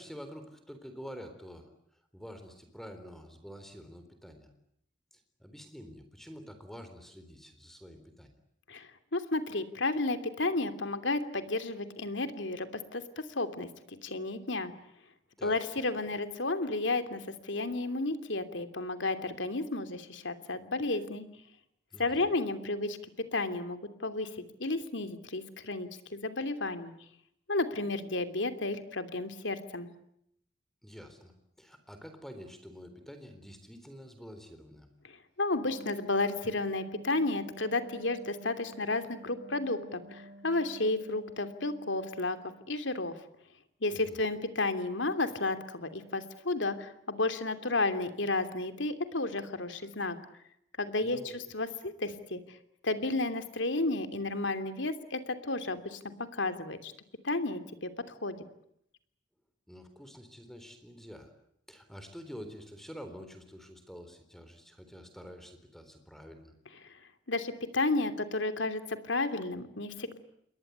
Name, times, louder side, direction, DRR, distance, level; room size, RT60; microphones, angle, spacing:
voice 1, 0.0-1.7 2.1-4.5 5.1-8.3 15.4-15.6 21.9-22.3 30.8-34.9 43.9-44.2 51.0-51.5 59.7-61.3 61.7-66.5, equal, ahead, 8 dB, 3.8 m, -48 dB
voice 2, 8.7-13.0 13.3-13.7 14.0-14.7 15.4-21.2 22.0-26.9 27.5-29.9 35.4-42.4 42.7-43.1 43.8-50.2 50.8-52.4 52.8-56.0 56.3-56.9 57.2-57.9 58.2-58.4 67.3-70.2, left 2 dB, 75° left, 9 dB, 3.0 m, -32 dB
Wind instrument woodwind instrument, 35.6-42.1, right 1 dB, 65° right, 4.8 m, -50 dB
28.5 x 22.5 x 8.2 m, 0.75 s
head